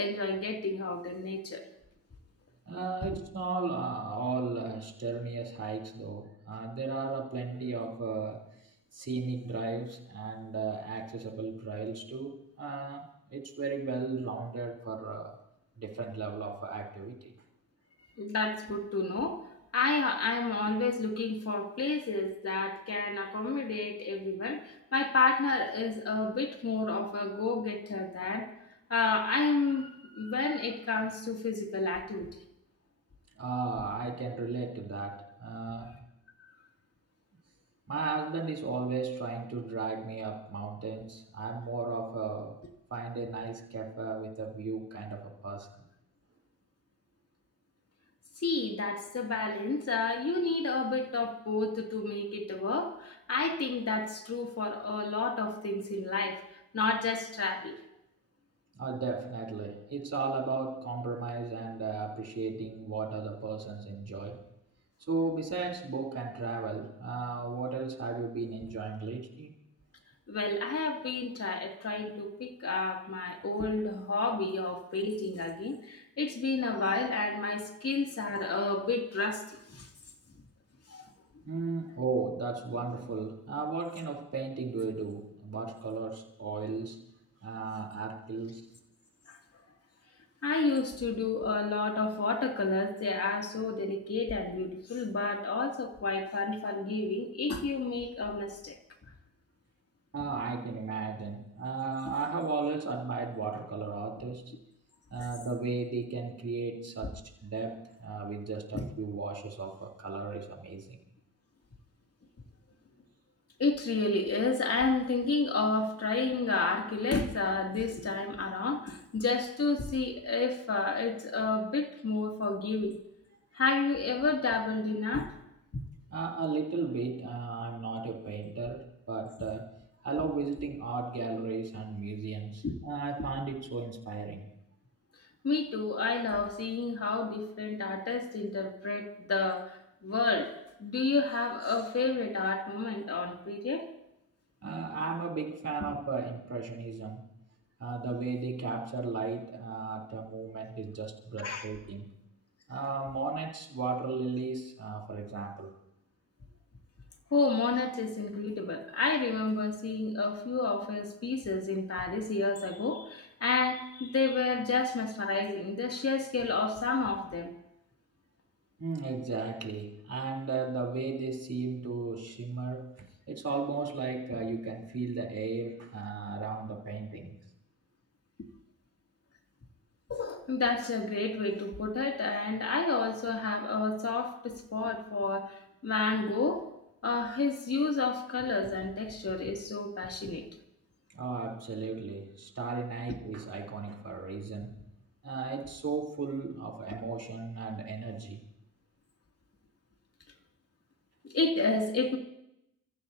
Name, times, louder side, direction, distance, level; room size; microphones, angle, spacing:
voice 1, 0.0-1.6 18.2-19.4 19.7-28.5 28.9-32.3 48.4-56.4 56.7-57.8 70.3-79.9 80.9-81.0 89.3-89.4 90.4-98.8 105.2-105.3 108.7-108.8 113.6-123.0 123.5-125.3 125.7-125.8 132.6-132.7 135.4-140.5 140.8-143.9 151.4-151.7 157.3-167.5 180.1-186.6 187.0-190.5 201.2-202.2, left 3 dB, 50° left, 2.6 m, -31 dB
voice 2, 2.7-8.4 8.9-15.3 15.8-17.3 33.4-36.0 37.9-42.6 42.9-45.7 58.7-64.5 65.1-69.5 81.4-87.0 87.4-88.7 100.1-104.5 105.1-111.0 126.1-129.7 130.0-134.6 144.6-147.3 147.8-152.2 152.7-155.7 168.8-177.3 191.1-194.8 195.2-198.4, right 4 dB, 50° right, 3.5 m, -35 dB
29.0 x 15.0 x 2.8 m
cardioid pair, 65°, 32 cm